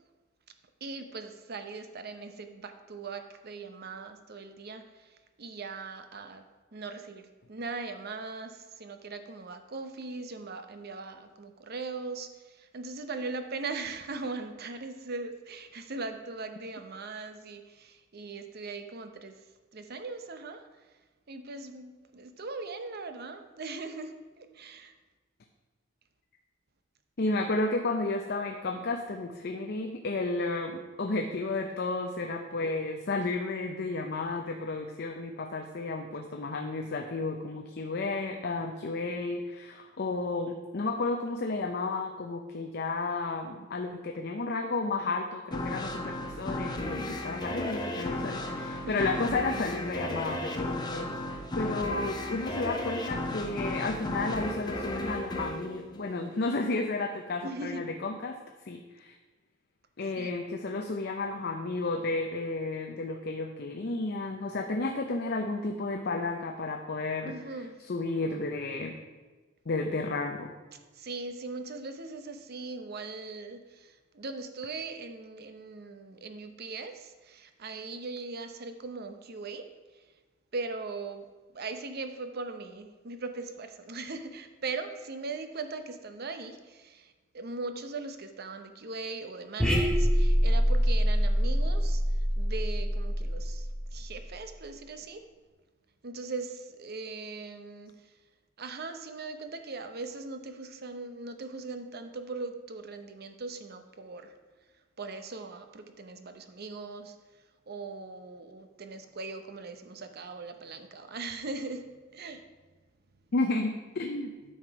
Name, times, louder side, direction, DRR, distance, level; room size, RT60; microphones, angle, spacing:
voice 1, 0.8-6.5 6.7-19.4 19.7-20.6 21.3-24.9 47.0-47.2 48.8-49.1 52.0-52.1 57.4-57.8 60.2-60.3 67.3-67.8 70.9-79.7 79.9-80.0 80.5-81.3 81.5-95.2 96.0-98.1 98.6-104.3 105.0-107.2 107.7-111.8 112.1-112.4, right 3 dB, 50° right, 8 dB, 0.7 m, -40 dB
voice 2, 27.2-58.4 58.6-59.1 60.0-67.3 67.9-69.0 69.7-70.5 113.3-114.3, left 3 dB, 55° left, 4 dB, 0.6 m, -32 dB
sound 1, 45.5-56.7, left 1 dB, 20° left, 0.8 m, -34 dB
sound 2, 89.6-94.2, equal, 5° left, 1.4 m, -25 dB
9.3 x 5.9 x 4.6 m, 1.3 s
head